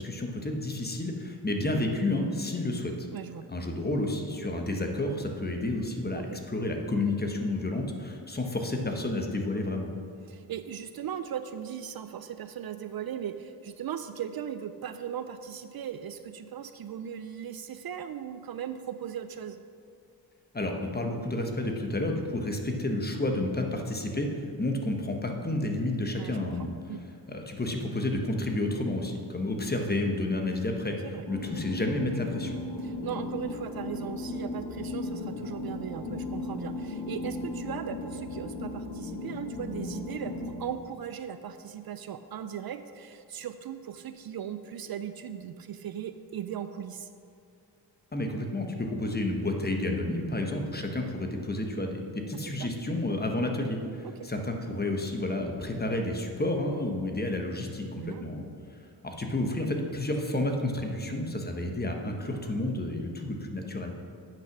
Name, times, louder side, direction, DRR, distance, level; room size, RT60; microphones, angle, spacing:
voice 1, 0.0-3.1 3.5-9.9 20.5-26.7 27.3-32.6 48.1-58.4 59.0-63.9, left 2 dB, 20° left, 3 dB, 1.1 m, -30 dB
voice 2, 3.1-3.5 6.1-6.4 10.3-19.6 26.1-26.6 26.9-27.0 31.0-31.3 32.8-47.1 52.3-52.7 54.0-54.3 57.9-58.3, right 9 dB, 55° right, 10 dB, 0.5 m, -38 dB
sound 1, 31.3-40.5, left 2 dB, 85° left, 1.6 m, -36 dB
9.0 x 6.0 x 5.9 m, 2.4 s
cardioid pair, 90°, 44 cm